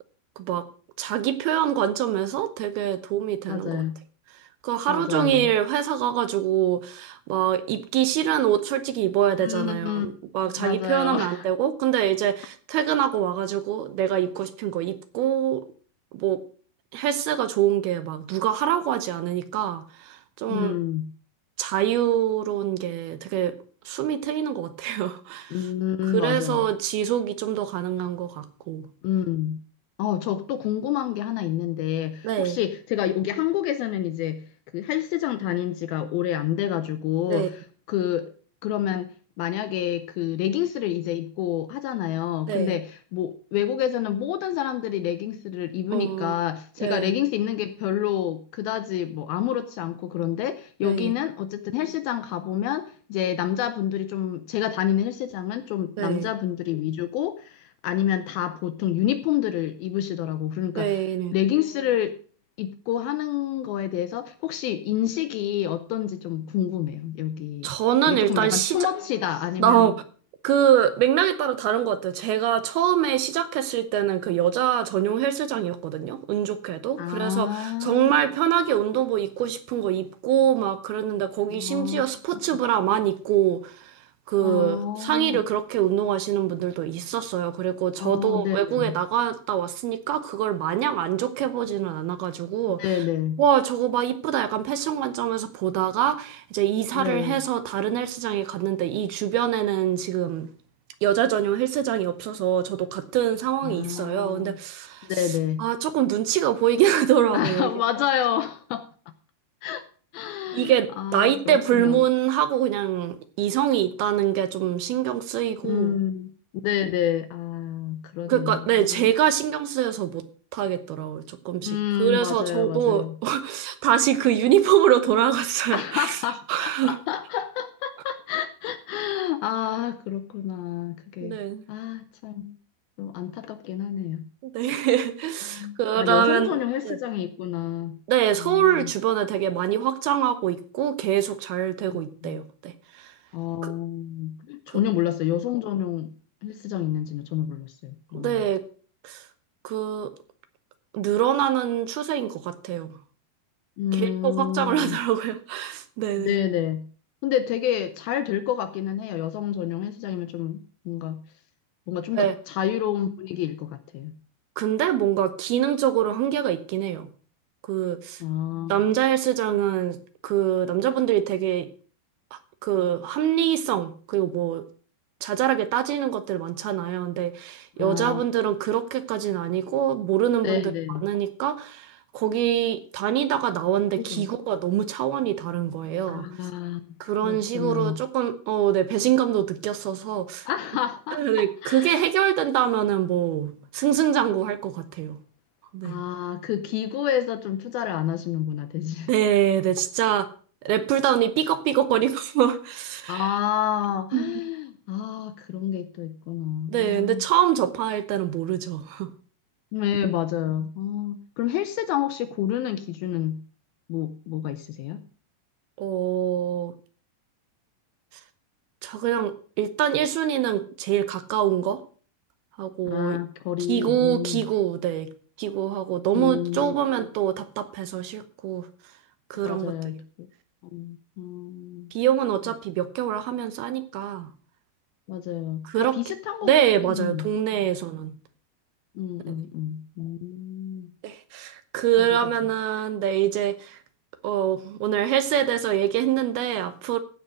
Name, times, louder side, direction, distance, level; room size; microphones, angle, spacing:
voice 1, 1.0-3.8 4.6-15.6 16.1-16.4 16.9-20.7 21.6-23.5 23.9-25.6 26.1-28.9 32.2-32.6 37.3-37.5 42.5-42.8 45.9-46.3 46.8-47.1 50.8-51.1 56.0-56.3 60.8-61.3 67.6-68.8 69.6-69.9 70.4-83.7 84.3-92.8 93.4-100.5 101.0-105.1 105.6-107.7 110.5-110.9 111.1-115.9 118.3-120.2 120.5-126.2 126.5-126.9 131.2-131.6 134.4-136.6 136.9-137.0 138.1-142.7 143.0-143.1 143.6-143.7 148.1-148.6 149.0-149.2 149.6-150.1 150.9-153.0 153.9-156.4 162.2-162.3 164.6-167.1 167.7-168.2 168.7-170.0 170.2-171.7 172.6-174.7 175.2-180.7 181.0-181.9 182.1-186.3 187.0-190.5 191.2-195.2 195.7-196.0 199.1-200.3 200.7-203.3 204.1-204.3 206.7-209.1 215.8-216.7 218.8-221.8 222.6-223.2 223.7-225.1 225.4-228.7 229.3-230.0 231.9-234.3 235.6-235.9 236.4-238.1 241.0-243.8 244.2-247.0, right 11 dB, 75° right, 2.7 m, -24 dB
voice 2, 3.5-4.0 4.9-5.5 9.4-10.1 10.6-11.4 20.5-21.1 25.5-26.7 29.0-29.6 30.0-34.4 34.7-38.3 38.6-61.0 61.3-62.1 62.6-67.7 68.1-69.9 77.0-78.1 81.5-82.0 84.4-85.4 88.0-89.0 92.8-93.4 96.9-97.4 103.6-104.6 105.0-105.6 107.3-108.9 109.6-109.8 110.1-112.0 115.6-116.3 116.6-119.1 121.6-123.1 125.7-131.4 131.7-132.6 133.0-134.2 135.5-138.0 138.4-138.9 141.9-142.4 143.3-146.1 146.4-148.4 153.8-155.0 156.2-156.9 157.2-161.2 161.9-164.1 168.2-168.8 177.8-178.2 180.4-181.1 184.0-184.3 186.1-186.8 187.2-188.0 190.5-191.2 191.6-192.0 195.8-199.1 203.1-207.2 209.7-213.4 213.9-215.0 222.9-224.4 226.1-227.1 229.4-230.3 230.7-231.9 235.1-236.5 236.9-237.3 239.0-240.9 242.0-242.1, left 11 dB, 80° left, 2.3 m, -28 dB
15.5 x 5.2 x 6.3 m
omnidirectional pair, 4.8 m